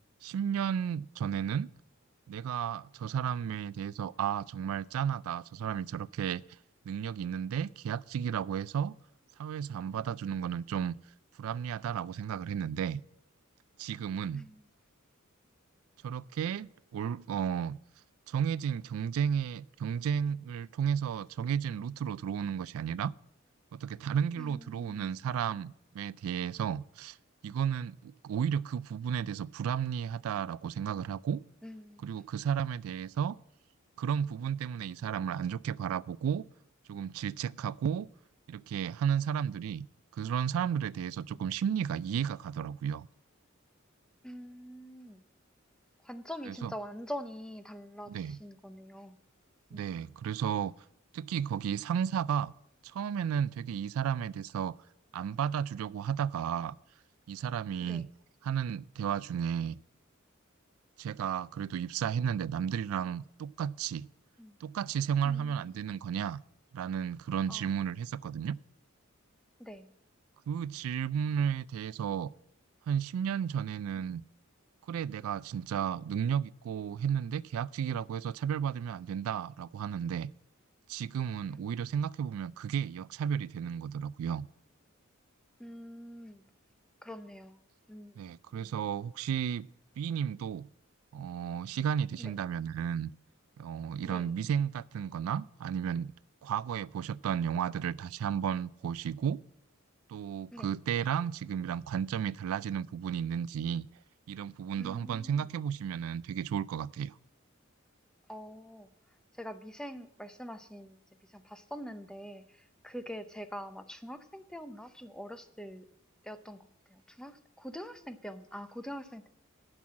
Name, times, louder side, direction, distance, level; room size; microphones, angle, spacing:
voice 1, 0.2-1.7 2.3-6.4 6.9-8.9 9.4-11.0 11.4-13.0 13.8-14.5 16.0-17.8 18.3-23.1 23.7-27.2 27.4-31.4 32.0-33.4 34.0-36.4 36.9-38.1 38.5-39.9 40.1-43.1 46.5-46.7 48.1-48.4 49.7-50.7 51.1-52.5 52.8-54.7 55.1-56.7 57.3-58.1 58.4-59.8 61.0-64.1 64.6-66.4 66.7-68.6 70.5-72.3 72.9-74.2 74.9-80.3 80.9-84.5 88.2-89.7 90.0-90.7 91.1-93.1 93.6-96.1 96.4-99.4 100.1-103.9 104.3-107.1, right 8 dB, 85° right, 0.3 m, -33 dB
voice 2, 24.4-25.1 31.6-32.0 44.2-45.2 46.0-49.2 49.7-50.1 57.8-58.0 64.4-64.5 65.2-65.6 67.5-67.7 69.6-69.9 81.5-81.6 85.6-86.5 87.0-87.6 87.9-88.1 88.5-88.7 92.3-92.4 94.0-94.3 100.5-100.7 104.8-105.5 108.3-108.9 109.4-111.0 111.3-115.8 116.2-116.6 116.9-119.3, equal, 5° left, 0.6 m, -44 dB
11.0 x 6.1 x 7.4 m
head